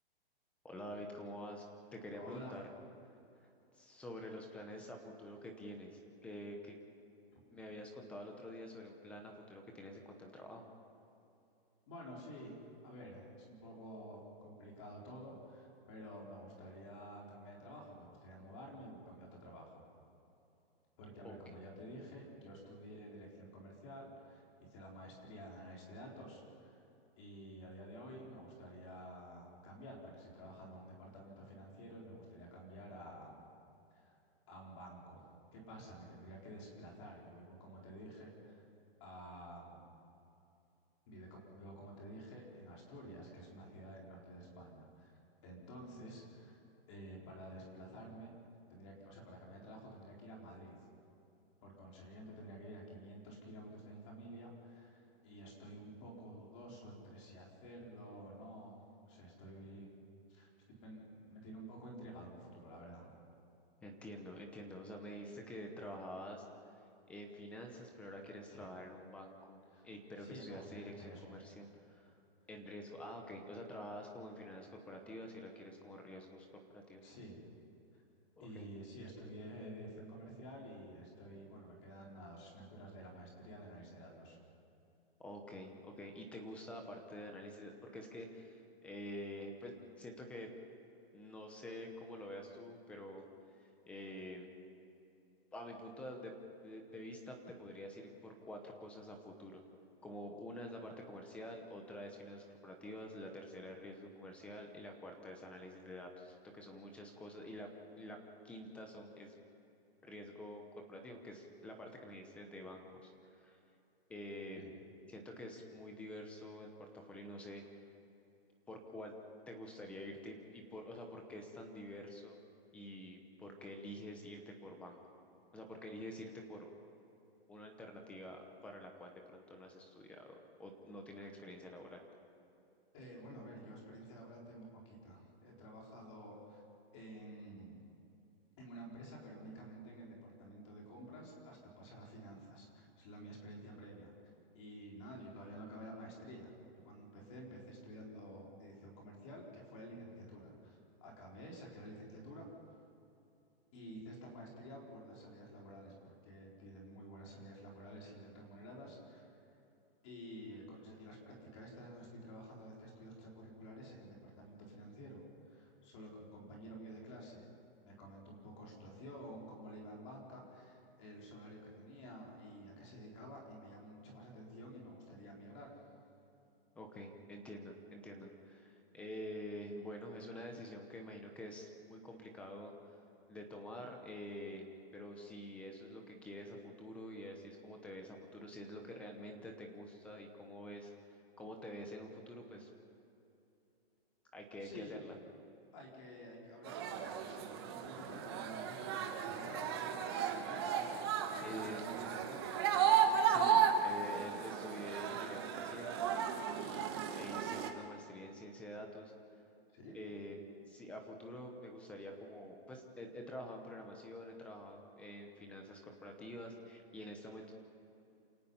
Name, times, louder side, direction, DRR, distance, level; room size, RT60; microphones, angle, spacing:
voice 1, 0.6-1.6 1.9-2.6 3.7-6.8 7.5-10.8 21.2-21.4 63.8-66.7 67.1-72.1 72.5-76.5 76.7-77.0 78.4-78.6 85.2-90.5 91.1-93.2 93.9-94.5 95.5-96.3 96.6-99.6 100.0-107.7 108.0-108.2 108.4-109.4 110.0-113.6 114.1-114.7 115.1-117.6 118.7-119.1 119.5-122.4 122.7-125.0 125.5-126.7 127.5-132.0 176.7-183.0 183.3-184.7 184.9-192.7 194.3-195.2 201.4-201.9 203.2-206.0 206.6-209.1 209.9-210.4 210.7-217.5, left 1 dB, 5° left, 3 dB, 0.9 m, -48 dB
voice 2, 2.2-2.5 7.3-7.4 11.9-19.8 21.0-26.8 27.2-33.4 33.9-34.2 34.5-38.6 39.0-39.9 41.1-46.6 46.9-48.3 48.7-50.8 51.6-59.9 60.3-60.5 60.8-63.2 68.5-68.7 69.7-69.9 70.2-71.4 77.0-77.4 78.4-84.4 114.6-114.7 132.9-136.6 136.9-137.8 138.6-144.1 144.5-146.6 146.8-152.5 153.7-159.3 160.0-167.5 167.8-175.7 194.6-195.0 195.7-200.0 200.3-201.0 201.3-202.5 209.7-210.0, equal, 30° left, -2 dB, 4.3 m, -51 dB
sound 1, 196.7-207.7, right 8 dB, 25° right, 1.2 m, -34 dB
28.0 x 18.0 x 5.6 m, 2.8 s
hypercardioid pair, 175°, 31 cm